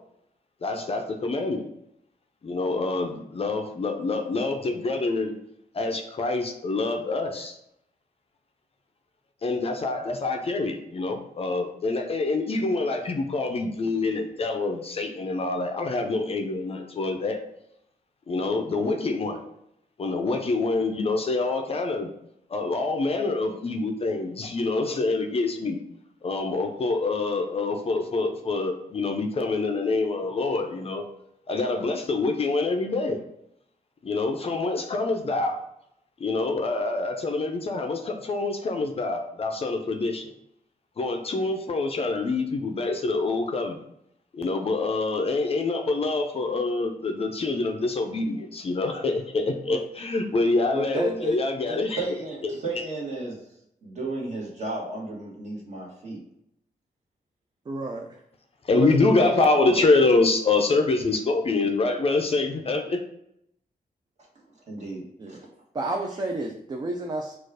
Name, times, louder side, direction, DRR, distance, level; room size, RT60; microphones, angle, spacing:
voice 1, 0.6-1.6 2.4-5.3 5.7-7.6 9.4-17.4 18.3-19.4 20.0-22.1 22.5-25.8 26.2-31.0 31.5-33.2 34.0-35.6 36.2-40.3 41.0-43.8 44.3-52.0 52.4-52.6 58.6-63.0, left 3 dB, 40° left, 5 dB, 0.4 m, -26 dB
voice 2, 50.7-51.4 51.7-51.8 57.7-58.2 58.7-59.8 65.2-65.4 65.7-67.3, right 2 dB, 25° right, 3 dB, 0.4 m, -31 dB
voice 3, 52.0-53.4 53.8-56.2 59.7-59.9 64.7-65.4, right 2 dB, 45° right, -3 dB, 1.5 m, -34 dB
4.2 x 2.4 x 4.8 m, 0.76 s
wide cardioid pair, 160°, 16 cm